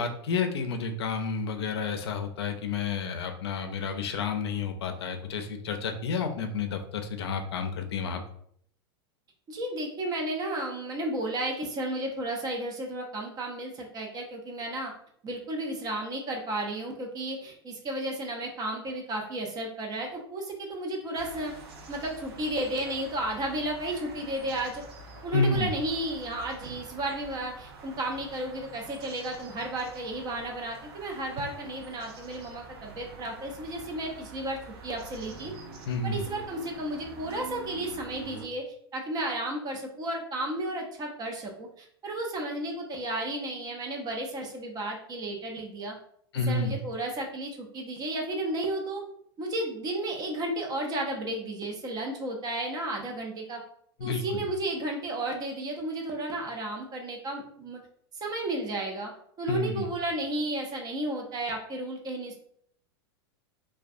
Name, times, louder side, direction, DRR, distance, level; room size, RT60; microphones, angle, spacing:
voice 1, 0.0-8.2 25.3-25.7 35.9-36.2 46.3-46.7 54.0-54.4 59.5-59.9, left 4 dB, 85° left, 6 dB, 0.4 m, -30 dB
voice 2, 9.5-14.9 15.2-21.5 21.9-24.8 25.2-34.6 34.8-35.5 36.0-46.0 46.5-49.0 49.4-53.6 54.0-57.8 58.1-59.1 59.4-62.3, right 1 dB, 30° right, 2 dB, 0.6 m, -33 dB
sound 1, 21.1-38.5, right 3 dB, 75° right, 0.5 m, -45 dB
2.3 x 2.2 x 2.6 m, 0.66 s
hypercardioid pair, 110°, 13 cm